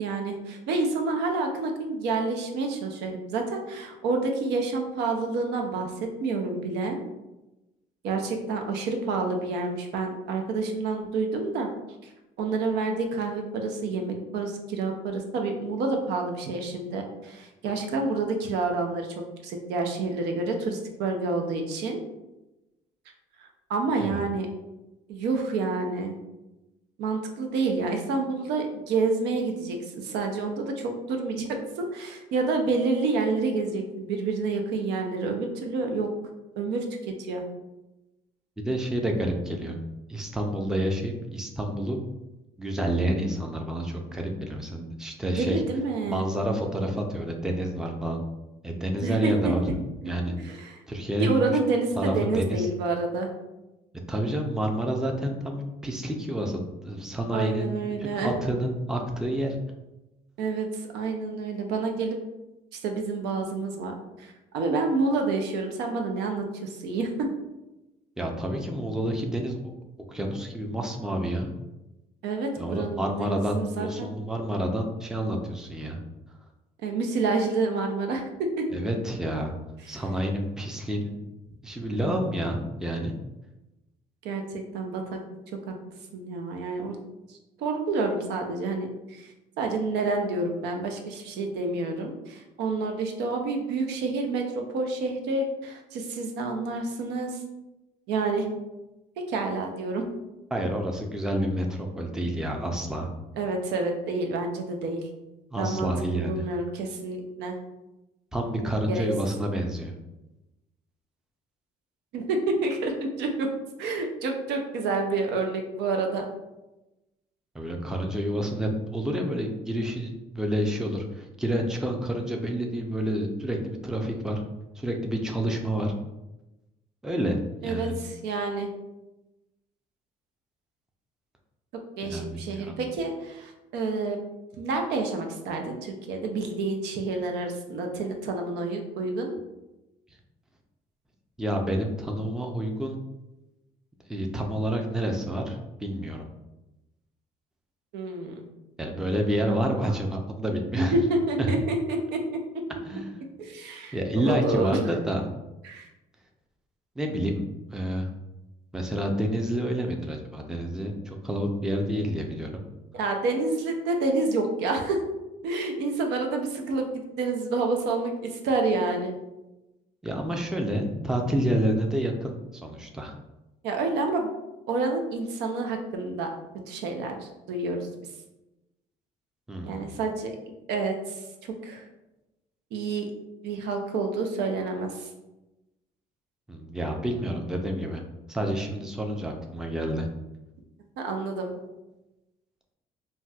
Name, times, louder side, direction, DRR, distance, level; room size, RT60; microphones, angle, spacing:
voice 1, 0.0-5.9 6.2-7.0 8.0-11.7 12.0-12.1 12.4-19.1 19.4-22.0 23.7-24.5 25.1-26.1 27.0-36.1 36.6-36.9 37.2-37.5 45.2-46.2 49.0-49.5 50.2-50.8 51.2-53.3 57.3-58.3 60.4-62.2 62.7-67.3 72.2-74.1 76.8-78.2 78.6-78.7 84.2-85.2 85.5-85.8 86.1-87.0 87.3-97.4 98.1-98.4 99.2-100.0 103.4-105.0 105.6-107.6 108.9-109.1 112.1-113.5 113.8-116.3 127.6-128.7 132.0-134.2 134.5-139.3 147.9-148.5 149.5-149.6 150.8-152.2 153.4-154.0 154.2-154.8 155.6-155.9 162.9-165.0 165.4-169.1 173.6-174.3 174.7-176.3 176.7-177.9 179.6-180.4 180.7-181.1 181.4-181.9 182.7-183.1 183.4-185.1 191.0-191.5, right 3 dB, 85° right, 3 dB, 0.5 m, -28 dB
voice 2, 38.6-39.8 40.1-42.0 42.6-45.6 46.1-48.2 48.6-49.6 50.1-50.3 50.9-51.3 52.0-52.7 54.1-59.6 68.2-69.6 70.1-71.5 72.6-76.0 78.7-79.5 79.9-81.2 81.6-83.1 100.5-103.1 105.5-106.5 108.3-109.9 117.5-124.4 124.8-125.9 127.0-127.9 132.0-132.7 141.4-143.0 144.1-146.2 148.8-150.9 151.4-151.5 152.9-153.2 153.9-155.2 157.0-158.1 158.7-162.5 170.0-172.3 172.6-173.1 179.5-180.0 186.5-188.0 188.3-190.1, right 1 dB, 5° right, 2 dB, 0.4 m, -29 dB
4.0 x 2.2 x 2.3 m, 0.99 s
cardioid pair, 110°, 17 cm